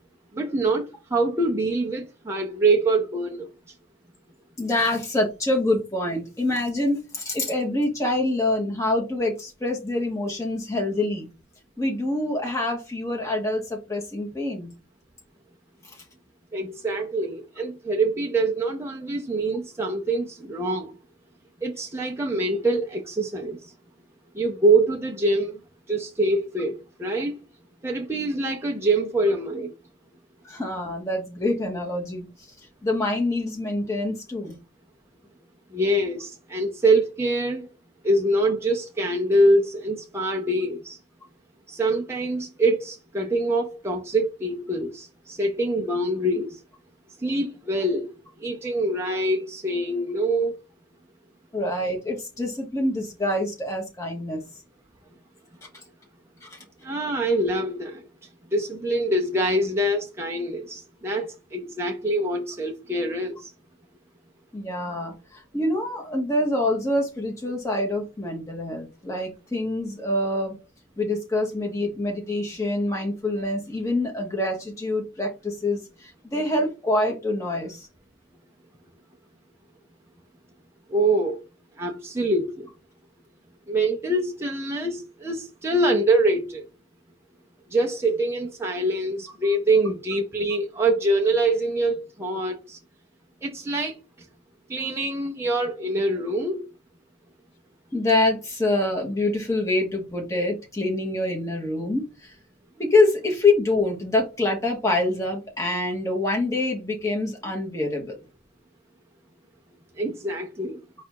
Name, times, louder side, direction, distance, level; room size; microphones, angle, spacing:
voice 1, 0.3-3.5 16.5-20.9 21.6-23.6 24.3-25.6 25.9-27.4 27.8-29.7 35.7-37.7 38.0-41.0 41.7-46.6 47.2-48.1 48.4-50.6 56.8-58.0 58.5-63.4 80.9-81.4 81.8-82.7 83.7-86.6 87.7-92.8 93.4-93.9 94.7-96.7 110.0-110.8, right 2 dB, 15° right, 0.5 m, -24 dB
voice 2, 4.6-11.3 11.8-14.7 15.8-16.0 30.4-32.3 32.8-34.5 51.5-54.4 56.4-56.6 64.5-70.5 71.0-77.9 89.4-89.5 97.9-102.3 102.8-108.2, left 2 dB, 15° left, 1.1 m, -25 dB
4.7 x 2.4 x 4.4 m
head